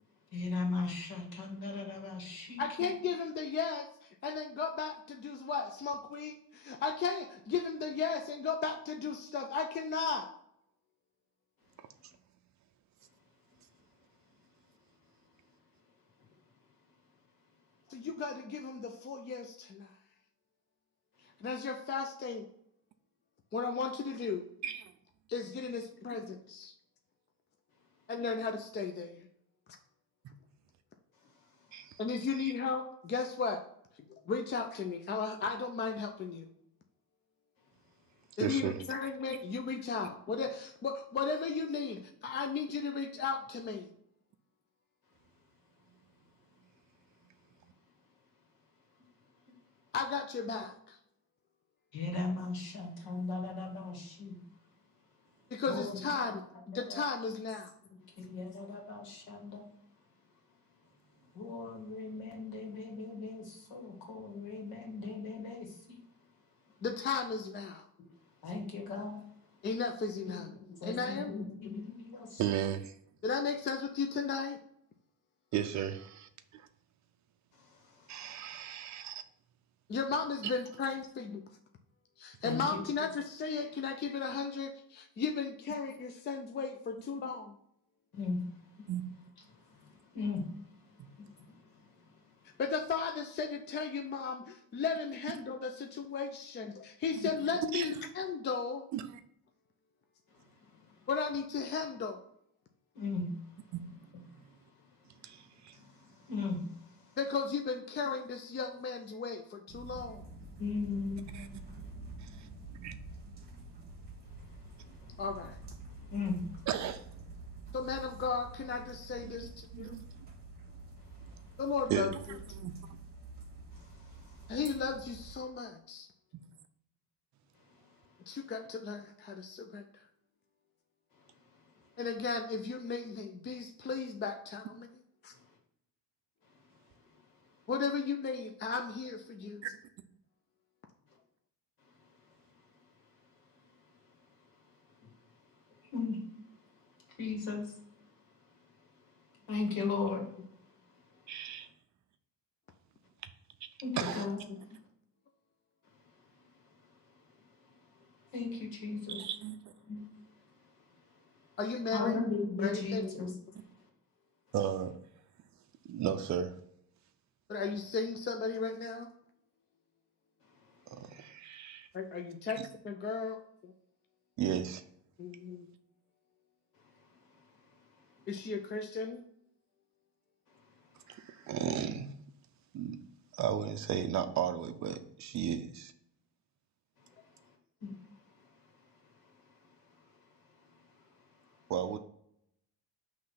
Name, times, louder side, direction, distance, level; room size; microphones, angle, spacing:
voice 1, 0.3-2.9 51.9-54.4 55.7-56.3 56.9-57.0 58.2-59.6 61.3-66.0 68.4-69.2 70.6-72.4 78.5-78.6 82.4-82.8 88.1-88.4 90.1-90.4 91.2-91.3 103.0-103.3 106.3-106.6 110.6-111.9 115.0-115.1 116.1-116.4 145.0-145.1 145.8-146.2 147.2-147.7 149.5-150.3 153.8-154.4 158.3-159.2 159.9-160.0 161.9-163.3 187.8-187.9, left 4 dB, 65° left, 2.0 m, -37 dB
voice 2, 2.6-10.3 17.9-20.0 21.4-22.4 23.5-24.4 25.3-26.7 28.1-29.3 32.0-33.6 34.0-36.5 38.4-43.9 49.9-51.0 55.5-57.7 66.8-67.9 69.6-70.5 70.8-71.4 73.2-74.6 79.9-81.4 82.2-87.5 92.6-98.9 101.1-102.2 107.2-110.2 115.2-115.6 117.7-119.5 119.8-120.0 121.6-122.1 124.5-126.1 128.3-129.8 132.0-134.9 135.2-135.3 137.7-139.7 154.5-154.6 161.6-162.2 162.6-163.1 167.5-169.1 171.9-173.7 175.2-175.7 178.3-179.2, left 5 dB, 30° left, 0.4 m, -35 dB
voice 3, 38.4-38.7 72.4-72.9 75.5-76.7 78.1-79.2 80.4-80.5 88.9-89.0 97.2-97.3 97.7-97.9 98.9-99.1 103.7-103.9 105.2-105.8 111.3-111.5 112.8-112.9 116.7-117.0 119.2-120.0 121.9-122.1 122.5-123.0 126.3-126.4 139.6-139.7 151.3-151.7 154.0-154.2 159.1-159.6 164.5-164.9 165.9-166.5 170.9-171.9 174.4-174.8 181.1-182.1 182.7-183.0 183.3-185.9 191.7-192.0, right 9 dB, 45° right, 0.5 m, -35 dB
sound 1, 109.7-125.3, right 3 dB, 25° right, 1.4 m, -48 dB
5.9 x 3.2 x 5.5 m
cardioid pair, 160°, 39 cm